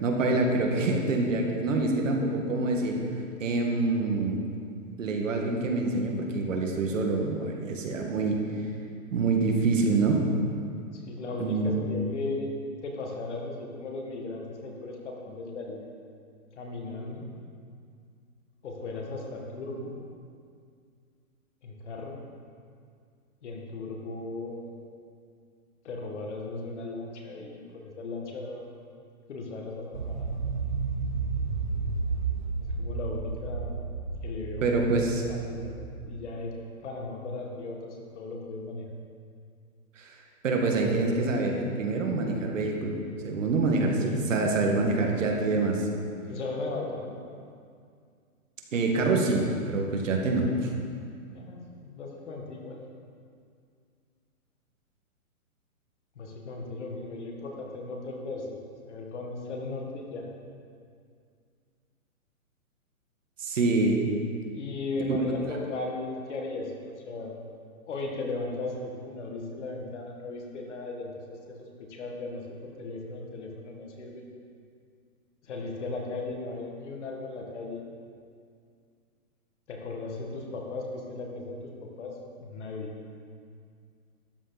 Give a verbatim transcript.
no baila, creo que tendría que, no, y es que tampoco, ¿cómo decir? Eh, le digo a alguien que me enseñe porque igual estoy solo, ¿no? Que sea muy, muy difícil, ¿no? Sí, la única sería que te pasaras así como los migrantes ahí por el tapón del Darién, caminando, o fueras hasta Turbo en carro y en Turbo te robaras, no sé, una lancha y con esa lancha cruzaras hasta Panamá. Es como la única que le veo Pero pues, salida. Y ya de Panamá para arriba, pues todo lo puedes manejar. pero pues ahí tienes que saber, primero, manejar vehículo, segundo, manejar, sí, sa- saber manejar yate y demás. ¿Tú sabes nadar también? Eh, carro sí, pero pues yate no. Ah, es básicamente igual. Básicamente lo mismo. Y lo importante es no perderse, saber para dónde está el norte y ya. Sí, Y de manera local, ¿qué harías? O sea, hoy te levantaste, pum, abriste la ventana, no viste nada, ya empezaste a sospechar, llamaste por teléfono, el teléfono no sirve, saliste a la calle, no hay ni un alma en la calle, te acordaste de tus papás, fuiste a la casa de tus papás, nadie.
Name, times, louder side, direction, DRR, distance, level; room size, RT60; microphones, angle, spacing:
voice 1, 0.0-3.0 3.4-4.4 5.0-8.4 9.1-10.2 11.4-11.9 34.6-35.2 40.0-40.1 40.4-43.0 43.2-45.9 48.7-50.7 63.4-64.0 65.1-65.2, right 3 dB, 60° right, 1 dB, 1.8 m, -26 dB
voice 2, 10.9-12.5 12.8-15.9 16.6-17.3 18.6-19.9 21.6-22.2 23.4-24.8 25.8-28.8 29.3-30.4 32.8-33.8 34.2-34.7 35.3-35.8 36.1-36.5 36.8-38.9 44.1-44.3 46.3-47.2 51.3-52.8 56.2-58.6 58.9-60.3 64.4-67.4 67.9-74.2 75.4-77.8 79.7-82.9, left 3 dB, 50° left, 0 dB, 1.9 m, -37 dB
sound 1, 29.9-36.2, right 4 dB, 35° right, 0.6 m, -32 dB
13.0 x 9.3 x 4.1 m, 2.2 s
hypercardioid pair, 165°, 44 cm